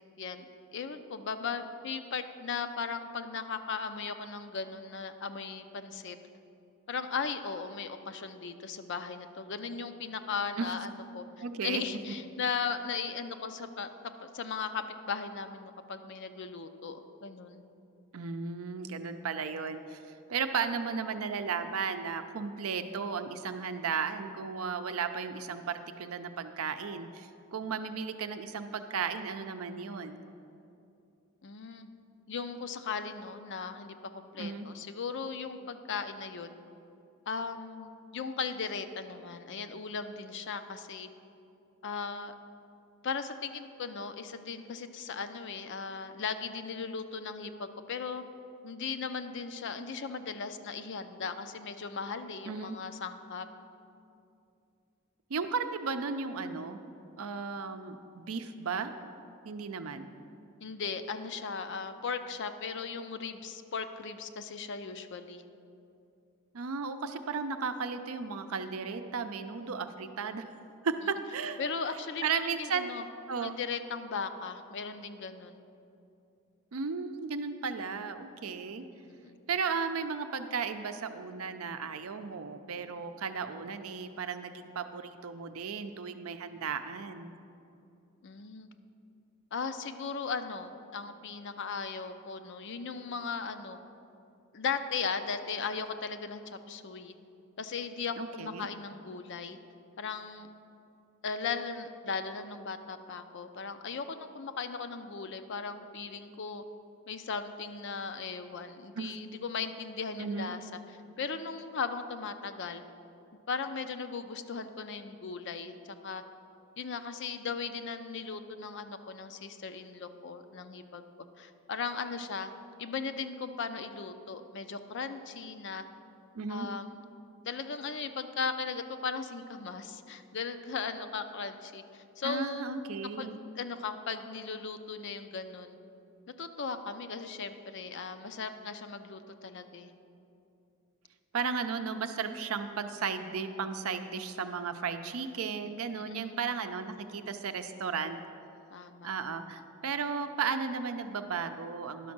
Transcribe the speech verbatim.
'Yan. Ewan ko ba ba may part na parang 'pag nakakaamoy ako ng gano'n na amoy pansit, parang, "Ay, oo, may okasyon dito sa bahay na 'to." Gano'n yung pinaka na-aano ko, Okey. nai na nai-ano ko sa pa kapa sa mga kapitbahay namin 'no kapag may nagluluto, gano'n. Hmm, gano'n pala 'yun. Pero paano mo naman nalalaman na kumpleto ang isang handaan kung wa wala pa yung isang partikular na pagkain? Kung mamimili ka ng isang pagkain, ano naman 'yun? Hmm, yung kung sakali 'no, na hindi pa kumpleto, Hmm. siguro yung pagkain na yun, um, yung kaldereta naman. Ayan, ulam din siya kasi, ah, para sa tingin ko 'no, isa din kasi 'to sa ano, eh, ah, lagi din niluluto ng hipag ko pero hindi naman din siya hindi siya madalas na ihanda kasi medyo mahal, eh, yung Mhm. mga sangkap. Yung karne ba nun yung ano, um, beef ba? Hindi naman? Hindi, ano siya, ah, pork siya pero yung ribs, pork ribs kasi siya usually. Ah, oo kasi parang nakakalito yung mga kaldereta, menudo, afritada. Mm, pero actually Parang meron ding minsan ano, oh. kalderetang baka, meron ding gano'n. Hmm, gano'n pala, okey. Pero, ah, may mga pagkain ba sa una na ayaw mo, pero kalaunan, eh, parang naging paborito mo din tuwing may handaan? Hmm. Ah, siguro ano, ang pinakaayaw ko 'no, yun yung mga ano, dati, ah, dati ayaw ko talaga ng chop suey. Kasi hindi ako Okey. kumakain ng gulay. Parang, ah, lalo lalo na nung bata pa ako, parang ayoko nung kumakain ako ng gulay, parang feeling ko may something na ewan, hindi hindi ko maintindihan yung Mhm. lasa. Pero nung habang tumatagal, parang medyo nagugustuhan ko na yung gulay, tsaka yun nga kasi the way din na niluto ng ano ko, ng sister-in-law ko, ng hipag ko, parang ano siya, iba niya din kung paano iluto. Medyo crunchy na, Mhm. um, talagang ano, eh, pagka kinagat mo parang singkamas, gano'n ka-ano, ka-crunchy. So, Ah, kapag okey. ano, kapag niluluto niya yung gano'n, natutuwa kami kasi siyempre, ah, masarap nga siya magluto talaga, eh. Parang ano 'no, masarap siyang pag-side di pang-side dish sa mga fried chicken, gano'n. Yung Mm, parang ano, nakikita sa restaurant, tama. oo. Pero paano naman nagbabago ang mga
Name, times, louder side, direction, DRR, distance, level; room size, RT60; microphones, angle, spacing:
voice 1, 0.2-6.2 6.9-11.2 11.6-13.9 14.2-17.6 31.4-31.9 32.3-36.5 37.3-41.1 41.8-42.3 43.0-48.2 48.6-53.5 60.6-65.4 71.6-73.1 73.4-75.6 79.1-79.4 88.2-88.7 89.5-93.8 94.5-97.1 97.6-99.6 100.0-100.5 101.2-106.6 107.1-112.8 113.5-115.7 116.0-116.2 116.8-121.0 121.4-122.5 122.8-125.8 126.5-127.0 127.5-132.6 133.2-135.8 136.4-139.9 145.9-146.4 148.7-149.1, left 5 dB, 55° left, 9 dB, 0.5 m, -37 dB
voice 2, 11.4-11.8 18.1-20.0 20.3-30.3 34.4-34.7 52.5-52.8 55.3-56.8 57.2-58.9 59.4-60.1 66.5-70.4 70.8-71.6 72.2-72.9 73.3-73.6 76.7-78.8 79.5-87.4 98.2-98.7 109.0-109.2 110.2-110.5 126.3-126.7 132.2-133.4 141.3-148.2 149.0-152.1, right 5 dB, 75° right, 8 dB, 0.6 m, -35 dB
11.0 x 6.2 x 5.9 m, 2.6 s
head